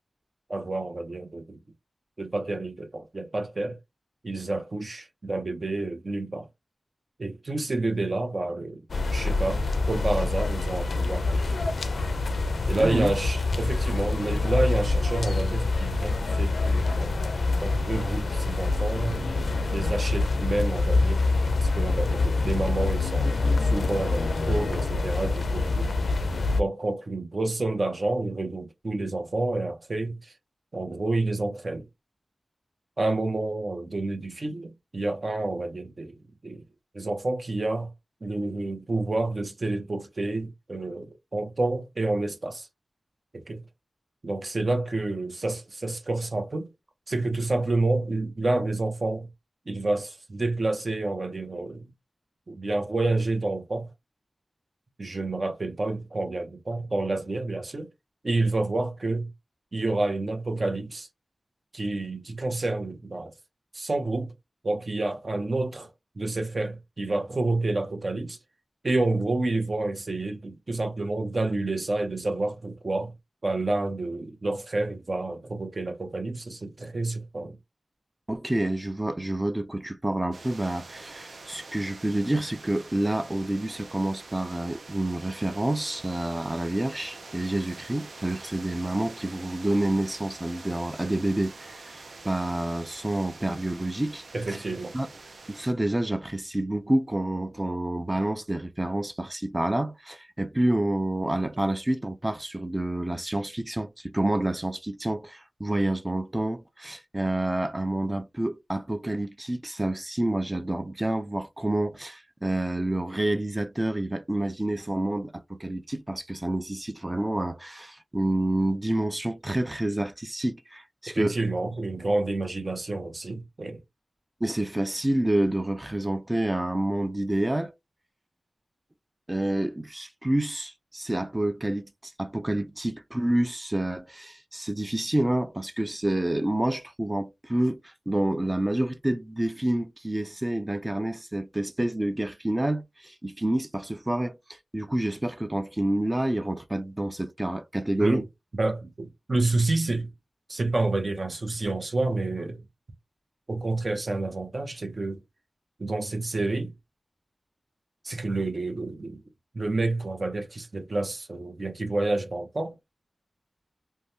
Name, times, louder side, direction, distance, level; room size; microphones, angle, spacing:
voice 1, 0.5-1.6 2.2-3.8 4.2-6.5 7.2-8.9 9.1-11.5 12.7-17.2 17.6-25.9 26.6-30.3 30.7-31.9 33.0-36.6 36.9-37.9 38.2-42.7 43.3-43.6 44.2-46.7 47.1-49.3 49.7-51.9 52.5-53.9 55.0-57.9 58.2-59.3 59.7-61.1 61.7-63.3 63.7-64.3 64.6-65.9 66.2-68.4 68.8-73.1 73.4-77.6 94.3-94.9 121.2-123.8 148.0-148.2 148.5-150.1 150.5-152.6 153.5-155.2 155.8-156.7 158.0-159.2 159.5-162.7, right 2 dB, 50° right, 0.7 m, -29 dB
sound 1, 8.9-26.6, left 3 dB, 80° left, 0.4 m, -26 dB
voice 2, 12.8-13.1 78.3-94.6 94.9-95.1 95.5-121.4 124.4-127.7 129.3-144.4 144.7-148.2, right 1 dB, 20° right, 0.4 m, -28 dB
sound 2, 80.3-95.7, right 3 dB, 80° right, 0.4 m, -45 dB
3.2 x 2.2 x 2.7 m
wide cardioid pair, 65°, 0 cm